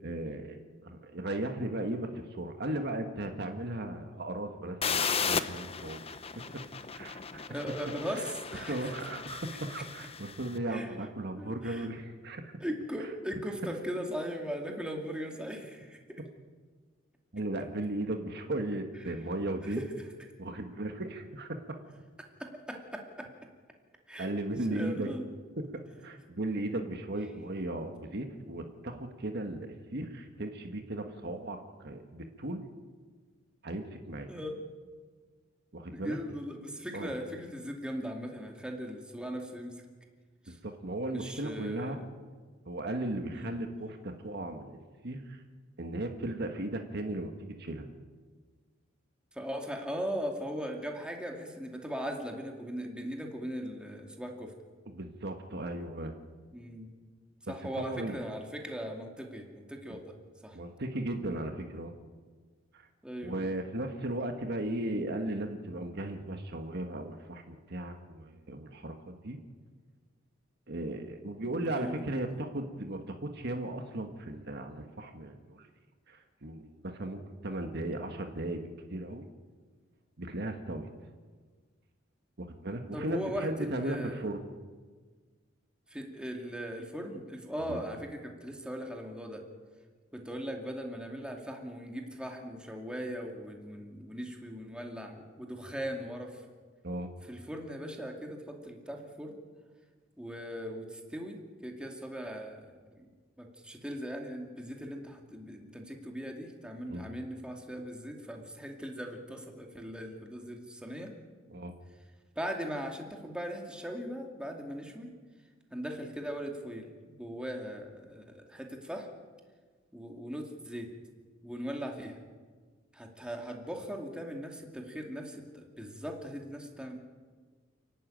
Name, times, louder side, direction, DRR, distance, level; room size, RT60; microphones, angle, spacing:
voice 1, 0.0-6.2 6.5-6.6 6.9-7.5 8.1-8.2 8.5-12.5 13.0-13.4 17.3-19.8 20.4-21.6 24.2-25.1 25.6-25.7 26.0-32.6 33.6-34.3 35.7-36.2 36.9-37.1 40.5-42.0 42.7-45.4 45.8-47.9 54.9-56.1 57.8-58.2 60.5-61.9 63.2-69.4 70.7-75.7 76.1-79.3 80.2-80.9 82.4-84.4 87.6-87.8 96.8-97.1 106.9-107.1 111.5-111.7, right 1 dB, 60° right, 5 dB, 1.6 m, -36 dB
sound 1, 4.8-10.5, left 6 dB, 30° left, 0.8 m, -35 dB
voice 2, 7.5-8.9 10.7-10.9 11.4-11.9 12.6-16.2 19.6-19.9 22.4-23.3 24.1-24.3 24.7-25.3 34.3-34.6 35.9-39.7 40.5-40.6 41.1-42.0 43.3-43.5 49.3-54.5 56.5-56.9 57.5-60.1 60.4-60.6 63.0-63.5 71.6-72.2 82.9-84.2 85.9-89.4 90.1-96.4 97.3-99.3 100.2-102.7 103.0-103.1 103.4-111.1 112.4-115.1 115.7-119.1 119.9-120.9 121.4-122.2 122.9-127.0, equal, 5° right, 1 dB, 2.4 m, -39 dB
29.5 x 11.5 x 9.1 m, 1.5 s
head